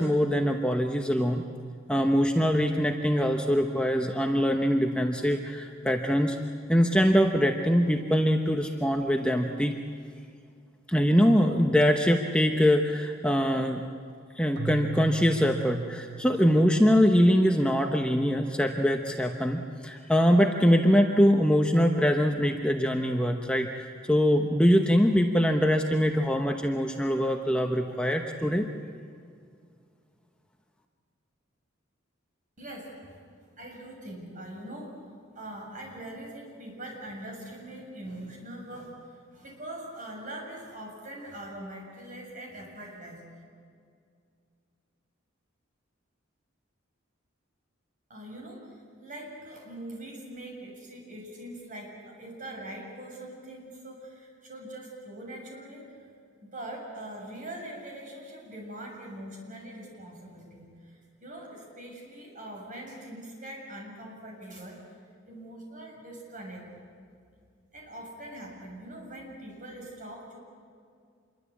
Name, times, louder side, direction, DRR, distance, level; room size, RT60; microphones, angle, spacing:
voice 1, 0.0-1.4 1.9-6.4 6.7-9.7 10.9-13.8 14.3-28.7, equal, 5° left, 3 dB, 1.0 m, -23 dB
Keyboard (musical), 14.6-17.7, right 5 dB, 60° right, 0.6 m, -39 dB
voice 2, 32.6-33.2 33.6-34.9 35.4-43.2 48.1-55.9 56.4-64.8 65.3-66.7 67.7-70.4, right 1 dB, 40° right, 0 dB, 7.3 m, -42 dB
26.5 x 23.0 x 8.5 m, 2.2 s
head